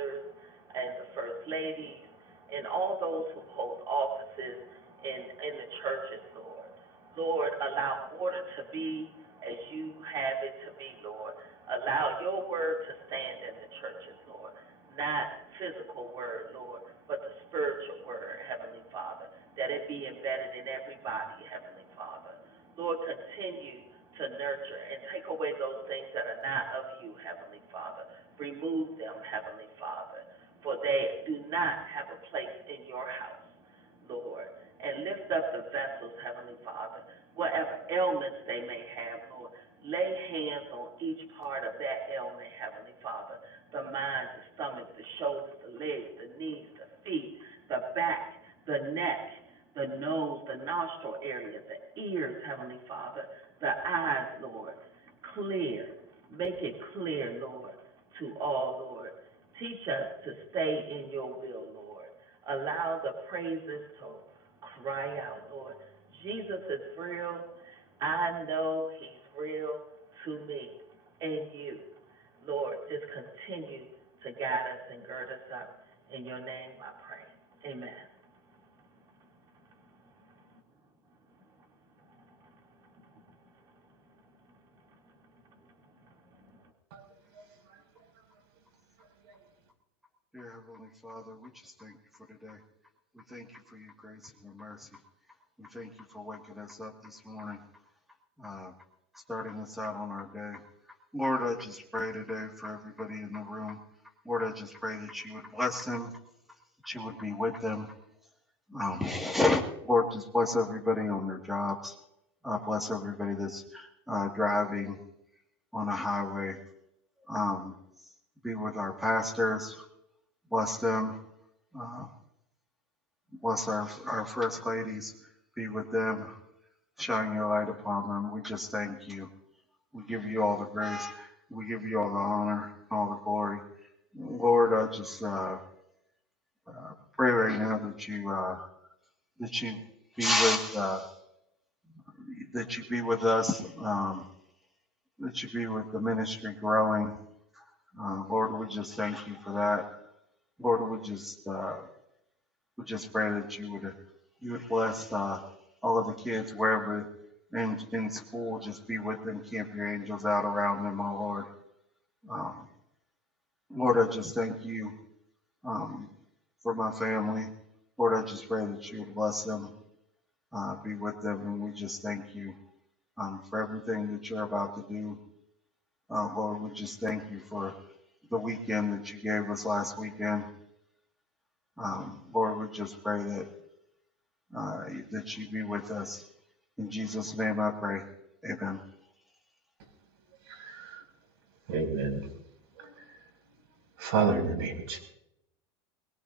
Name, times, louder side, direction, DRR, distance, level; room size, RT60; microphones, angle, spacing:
voice 1, 0.0-33.3 33.6-54.7 55.2-55.9 56.3-57.7 58.1-59.1 59.5-62.1 62.5-64.2 64.6-69.8 70.1-70.7 71.2-71.8 72.4-73.8 74.2-75.7 76.1-77.2 77.6-78.1 83.0-83.1, right 3 dB, 30° right, 1 dB, 3.2 m, -35 dB
voice 2, 90.3-92.0 92.4-92.6 93.3-94.9 95.6-97.6 98.4-98.7 99.1-100.6 101.1-103.8 104.3-106.1 106.8-107.9 108.7-111.9 112.4-115.0 115.7-116.6 117.3-117.7 118.4-119.9 120.5-121.2 121.7-122.1 123.4-125.1 125.6-126.4 127.0-129.3 129.9-133.6 134.1-135.6 136.7-138.7 139.4-139.8 140.2-141.1 142.2-144.2 145.2-147.1 147.9-150.0 150.6-151.9 152.8-153.9 154.4-155.5 155.8-157.1 157.5-161.5 162.2-162.6 163.7-164.9 165.6-166.1 166.6-167.5 168.0-169.7 170.5-172.5 173.2-175.2 176.1-177.8 178.3-180.5 181.8-183.5 184.5-186.2 186.8-188.1 188.4-188.8, left 2 dB, ahead, 2 dB, 2.2 m, -31 dB
voice 3, 190.5-191.0 191.7-192.2 192.8-192.9 194.0-195.0, right 5 dB, 80° right, 1 dB, 6.7 m, -29 dB
22.5 x 22.0 x 2.8 m, 0.79 s
supercardioid pair, 155°, 13 cm